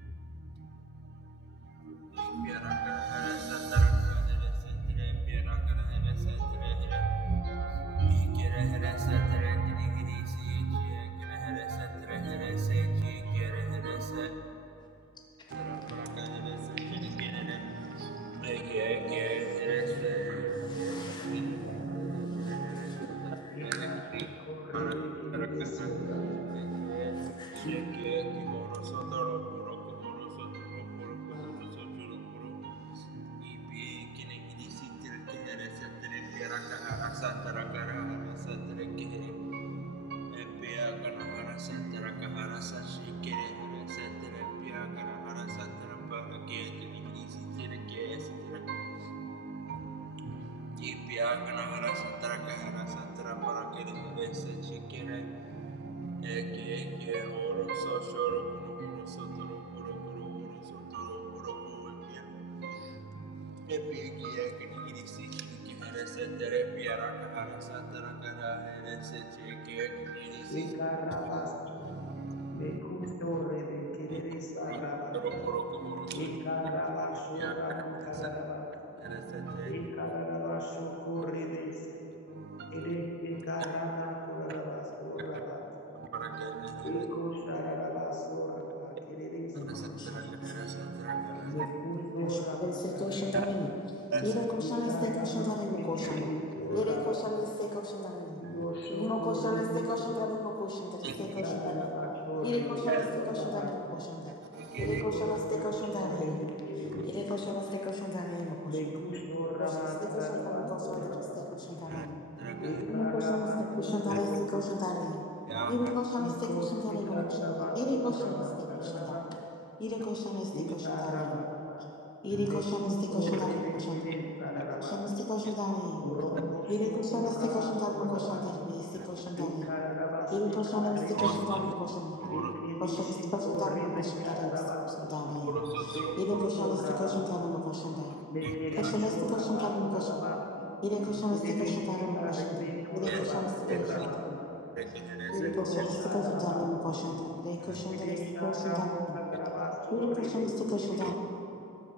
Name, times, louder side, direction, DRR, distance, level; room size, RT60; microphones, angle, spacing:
voice 1, 0.0-14.3 15.5-24.3 24.7-24.9 25.3-70.7 71.8-73.4 74.1-74.2 74.7-74.8 75.1-76.4 77.4-77.5 77.9-78.3 79.0-79.9 81.2-81.3 82.3-82.9 83.3-83.4 84.5-84.6 85.9-87.1 89.5-91.7 93.3-93.5 94.1-94.4 96.0-96.2 96.7-96.8 98.4-98.6 101.0-101.2 102.9-103.1 104.5-105.0 106.9-107.1 109.1-109.2 111.9-112.1 112.4-112.8 114.1-114.2 115.5-115.9 122.3-122.5 127.2-127.3 128.9-129.1 131.1-131.7 132.2-132.5 135.3-136.5 138.4-139.0 141.0-141.2 143.1-143.3 143.7-144.1 144.8-145.8 147.7-147.8 151.0-151.1, right 4 dB, 50° right, 8 dB, 0.4 m, -35 dB
voice 2, 20.7-21.7 22.3-23.0 23.3-23.7 27.1-27.7 31.3-31.8 89.5-90.6 92.2-93.7 94.2-96.4 96.7-98.4 98.9-101.9 102.4-104.3 104.8-106.4 107.1-108.9 109.6-111.1 111.4-112.2 112.9-115.3 115.7-119.2 119.8-121.4 122.2-124.0 124.8-126.1 126.7-129.7 130.3-132.2 132.8-135.6 135.9-138.2 138.8-140.1 140.8-144.4 145.3-149.2 149.9-151.1, left 1 dB, 20° left, 2 dB, 0.4 m, -35 dB
voice 3, 21.6-22.2 23.5-26.4 27.6-27.8 70.5-71.9 72.5-75.2 76.1-78.6 79.6-82.0 82.7-86.0 86.8-89.8 91.4-93.5 94.6-97.2 98.4-99.8 101.2-103.7 104.8-107.1 108.7-111.5 112.6-114.7 116.2-119.3 120.5-121.8 122.5-125.3 126.0-128.4 129.4-131.4 132.3-135.1 135.9-137.5 138.3-140.7 141.3-144.7 145.3-147.2 147.9-151.0, equal, 55° left, 1 dB, 0.9 m, -36 dB
6.6 x 4.9 x 6.0 m, 2.9 s
head